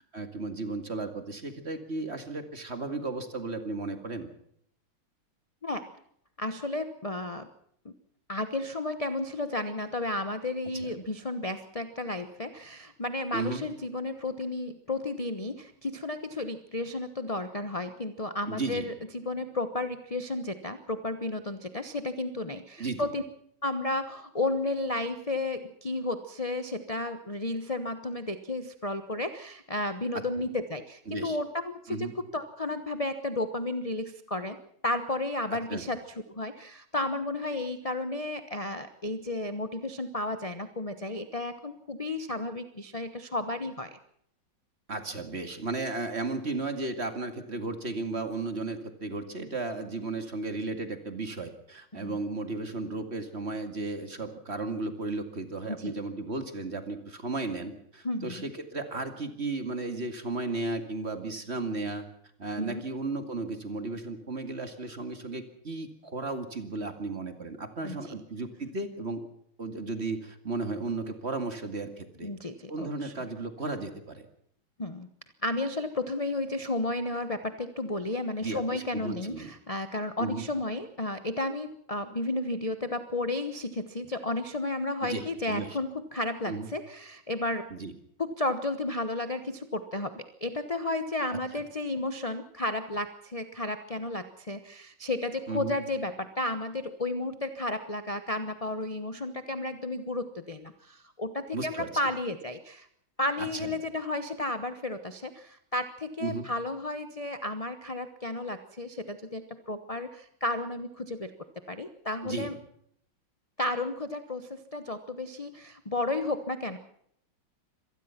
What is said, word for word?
আ কিংবা জীবন চলার পথে সেক্ষেত্রে কি আসলে একটা স্বাভাবিক অবস্থা বলে আপনি মনে করেন? হ্যাঁ, আসলে বা উম আগের সময় কেমন ছিল জানি না। তবে আমাদের এই আচ্ছা। ভীষণ ব্যস্ত একটা লাইফে মানে হু, মানুষের হু। জীবনের প্রতিনি প্রতিদিনই কিছু না কিছু রিক্রিয়েশন এর তো দরকার হয়। কিন্তু জি, জি। আমাদের জীবনে প্রপার রিক্রিয়েশন যেটা, প্রপার বিনোদন যেটা সেটা কিন্তু নেই। জি, জি। প্রতিনিয়ত আমরা অন্যের লাইফে কি হচ্ছে সেটা রিলস এর মাধ্যমে দেখে স্ক্রল করে আ বিনোদন আচ্ছা, নিতে চাই। কিন্তু বেশ। ওটা হচ্ছে হু, যে হু। খুব তৎক্ষণাৎভাবে একটা ডোপামিন রিলিজ করে। তারপরেই আবার আচ্ছা। বিষাদ শুরু হয়। তো আমার মনে হয় এই কারণে অ্যা এই যে মোটিভেশন পাওয়া যায় না, কমে যায়। এটা এখন খুবই স্বাভাবিক বিষয়। এটা সবারই হয়। আচ্ছা বেশ। মানে অ্যা এমনটি নয় যে এটা আপনার ক্ষেত্রে ঘটছে কিংবা অন্যজনের ক্ষেত্রে ঘটছে। এটা জীবনের সঙ্গে রিলেটেড একটা বিষয়। হুম, এবং মোটিভেশন ড্রপ এর সময় যে সব কারণগুলো পরিলক্ষিত হয়, জি। আপনি যেমনটি বলছিলেন যে আপনি একটু সময় নেন। হুম, তো হুম, সেক্ষেত্রে আর কি, কি মানে এই যে সময় নেয়া কিংবা বিশ্রাম নেয়া আ হুম। নাকি অন্য কোনো কিছু মোটিভেশন কমে গেলে আসলে সঙ্গে, সঙ্গে কি করা উচিত বলে আপনি মনে করেন? আপনার স জি, যুক্তিতে এবং ও যদি মনে হয় অন্যকে পরামর্শ দেওয়ার ক্ষেত্রে জি, জি, কোন ধরনের অবশ্যই। কাজগুলো করা যেতে পারে? হুম। আমি আসলে প্রথম এই ওই যে সময় নেওয়ার ব্যাপারটা একটু বলি। আ মানে জি, আপনি সময় সেটি কেন নেই? বলছিলেন। আ কারণ হু, অনেক হু। সময় আ এটা আমি আ বিভিন্ন ভিডিওতে বা পড়েই শিখেছি যে অনেক সময় আমরা হয় জি, কি যে বেশ। এখন খুব খারাপ হু, হু। লাগছে। এবার জি, খুব চটজলদি ভালো লাগার কিছু করতে হবে। এটাতে হয় যে আচ্ছা। আমাদের যে ইমোশন খারাপ লাগছে, খারাপ কেন লাগছে? সেটা যে হু, হু। খোঁজার যে ব্যাপারটা আমাদের ওই মুহূর্তের খারাপ লাগা, কান্না পাওয়ার ওই ইমোশনটাকে আমরা একদমই গুরুত্ব দেই না। ওটা থেকে বুঝতে আমরা পারছি। পালিয়ে যাই। পালিয়ে আচ্ছা। গেলে যেটা হয় সেটা আবার ফেরত আসে। তার থেকে হু, হু। ভালো হয় যে আমার খারাপ কেন লাগছে সেটা যদি একটা প্রপার কারণ আমি খুঁজে বের করতে পারি, জি, তাহলে কারণ খোঁজার প্রসেসটা যত বেশি বড়ই হোক না কেন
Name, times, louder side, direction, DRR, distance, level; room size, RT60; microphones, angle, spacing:
voice 1, 0.1-4.3 10.7-10.9 13.3-13.6 18.5-18.9 22.8-23.1 30.1-30.2 31.1-31.4 31.9-32.1 35.5-35.8 44.9-62.1 62.4-69.2 69.6-72.3 72.7-74.2 78.4-79.5 80.2-80.4 85.0-85.8 86.5-86.7 87.7-87.9 95.5-95.7 101.5-101.9 103.5-103.7 106.2-106.5 112.2-112.5, right 3 dB, 30° right, 7 dB, 2.4 m, -34 dB
voice 2, 6.4-7.5 7.8-7.9 8.3-23.2 23.6-34.6 34.8-43.9 51.9-52.2 55.7-55.9 58.0-58.5 62.6-62.8 67.8-68.1 72.2-73.1 74.8-75.1 75.4-87.7 88.2-102.9 103.2-111.3 111.7-112.6 113.6-116.8, left 2 dB, 25° left, 10 dB, 0.8 m, -33 dB
25.5 x 19.0 x 5.9 m, 0.70 s
omnidirectional pair, 2.3 m